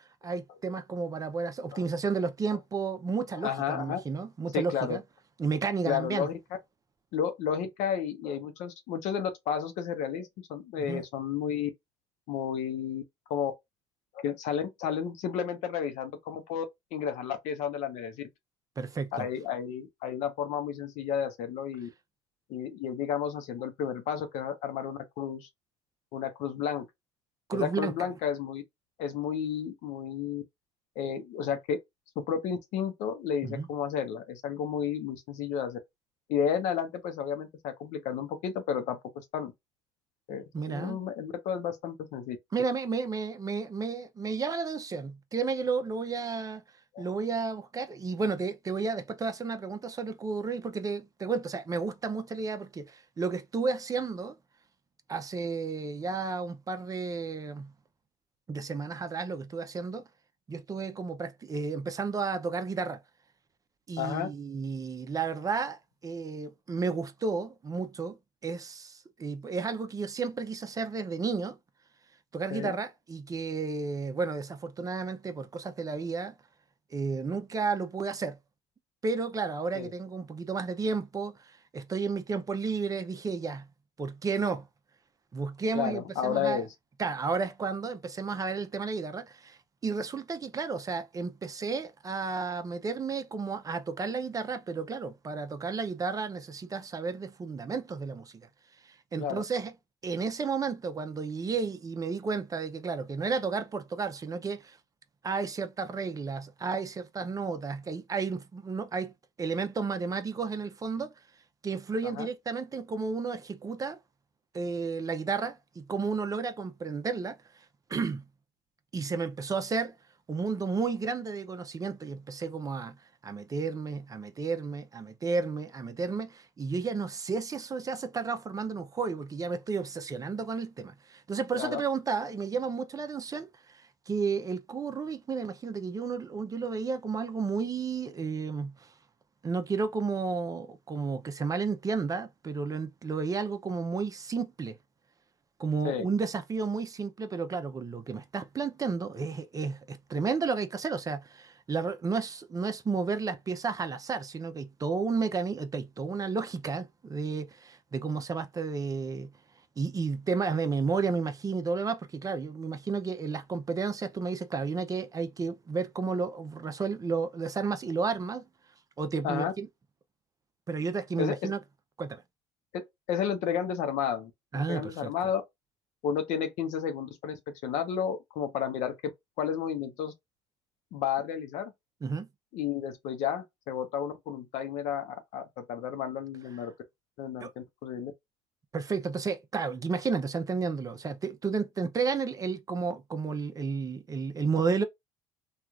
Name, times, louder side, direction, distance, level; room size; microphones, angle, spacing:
voice 1, 0.2-5.0 5.4-6.3 10.8-11.0 18.8-19.3 27.5-27.9 33.4-33.7 40.5-41.1 42.5-46.6 47.0-54.4 55.1-57.7 58.5-60.1 60.5-63.0 63.9-68.2 68.4-71.6 72.3-76.3 76.9-78.4 79.0-83.7 84.0-84.7 85.3-86.6 87.0-98.5 98.9-99.7 100.0-104.8 105.2-109.1 109.4-111.1 111.6-114.0 114.5-117.4 117.9-118.2 118.9-119.9 120.3-123.0 123.2-138.9 139.4-144.8 145.6-159.3 159.8-168.4 169.0-169.7 170.7-171.6 172.0-172.2 174.5-175.1 182.0-182.3 187.4-187.5 188.7-194.8, right 4 dB, 30° right, 0.6 m, -32 dB
voice 2, 3.4-4.0 4.5-5.0 5.8-6.3 7.1-11.7 12.3-13.0 13.3-13.5 14.1-16.6 16.9-18.2 19.1-21.9 22.5-25.5 26.1-26.9 27.5-28.6 29.0-30.4 31.0-31.8 32.2-35.8 36.3-39.5 40.3-42.4 46.9-47.1 64.0-64.3 72.5-72.7 79.7-79.9 85.7-86.7 99.2-99.4 112.1-112.3 131.5-131.8 145.8-146.1 169.2-169.5 171.2-171.4 172.7-175.4 176.0-178.9 179.4-180.1 180.9-181.7 182.5-186.7 187.2-188.1, left 8 dB, 70° left, 0.8 m, -32 dB
3.0 x 2.4 x 2.4 m
supercardioid pair, 80°, 13 cm